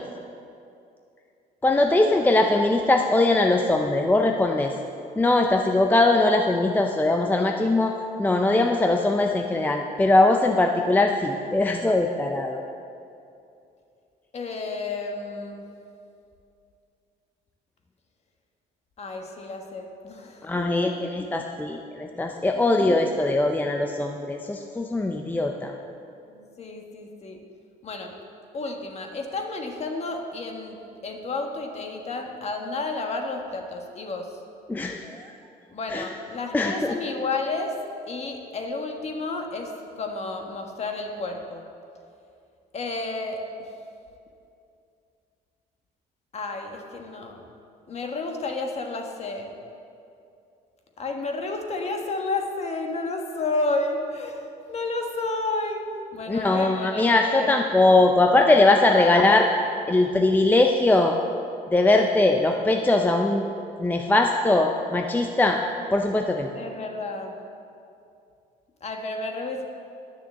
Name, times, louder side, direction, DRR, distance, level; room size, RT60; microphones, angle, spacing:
voice 1, 1.6-4.7 5.2-12.6 20.4-25.7 34.7-35.2 35.9-36.0 36.5-36.9 56.3-59.5 59.9-61.2 61.7-63.4 63.8-65.6 65.9-66.5, left 2 dB, 10° left, 3 dB, 0.6 m, -21 dB
voice 2, 14.3-15.6 19.0-20.9 22.5-22.8 26.3-27.4 27.8-28.1 28.5-30.8 31.0-34.3 35.7-37.8 38.1-41.6 42.7-43.4 46.3-47.5 47.9-49.5 51.0-57.5 58.9-59.2 66.5-67.4 68.8-69.6, left 3 dB, 40° left, 3 dB, 1.4 m, -31 dB
10.0 x 6.8 x 7.4 m, 2.6 s
cardioid pair, 110°, 17 cm